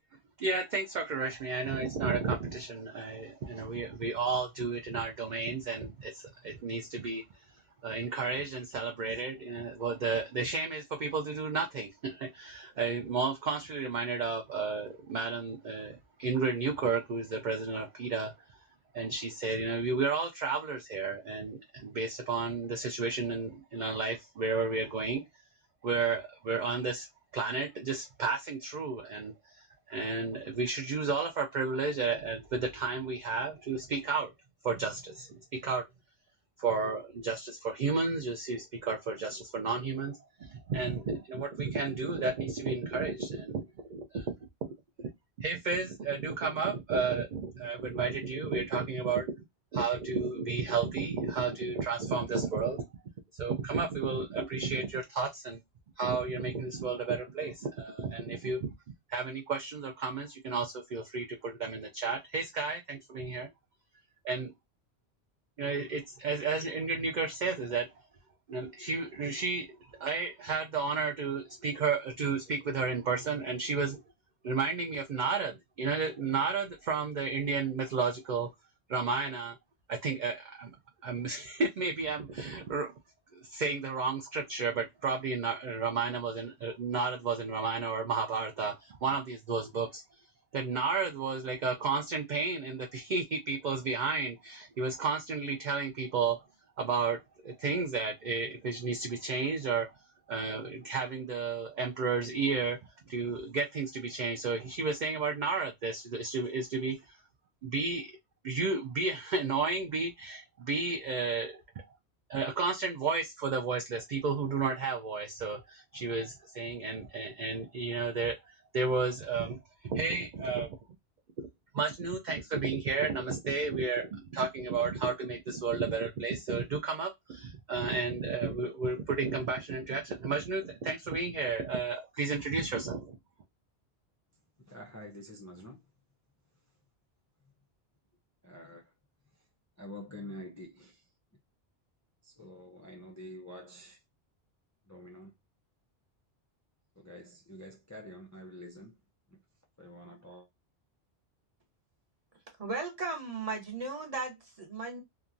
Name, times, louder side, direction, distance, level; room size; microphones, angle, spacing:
voice 1, 0.4-7.2 7.8-18.3 18.9-25.2 25.8-27.1 27.3-34.3 34.6-35.8 36.6-43.6 43.9-44.3 44.6-44.7 45.4-49.3 49.7-52.9 53.3-55.6 56.0-58.7 59.1-63.5 64.2-64.5 65.6-67.9 68.5-74.0 74.4-78.5 78.9-79.6 79.9-80.7 81.0-82.9 83.3-90.0 90.5-96.4 96.8-99.9 100.3-102.8 103.1-107.2 107.6-108.1 108.4-111.6 112.3-119.6 119.8-120.8 121.7-133.2, right 4 dB, 55° right, 0.5 m, -32 dB
voice 2, 134.7-135.8 138.4-138.9 139.8-141.0 142.2-144.0 144.9-145.3 147.0-148.9 149.3-149.4 149.8-150.5, left 1 dB, 25° left, 0.4 m, -47 dB
voice 3, 152.6-155.0, right 3 dB, 35° right, 0.9 m, -36 dB
2.9 x 2.3 x 2.4 m
omnidirectional pair, 1.1 m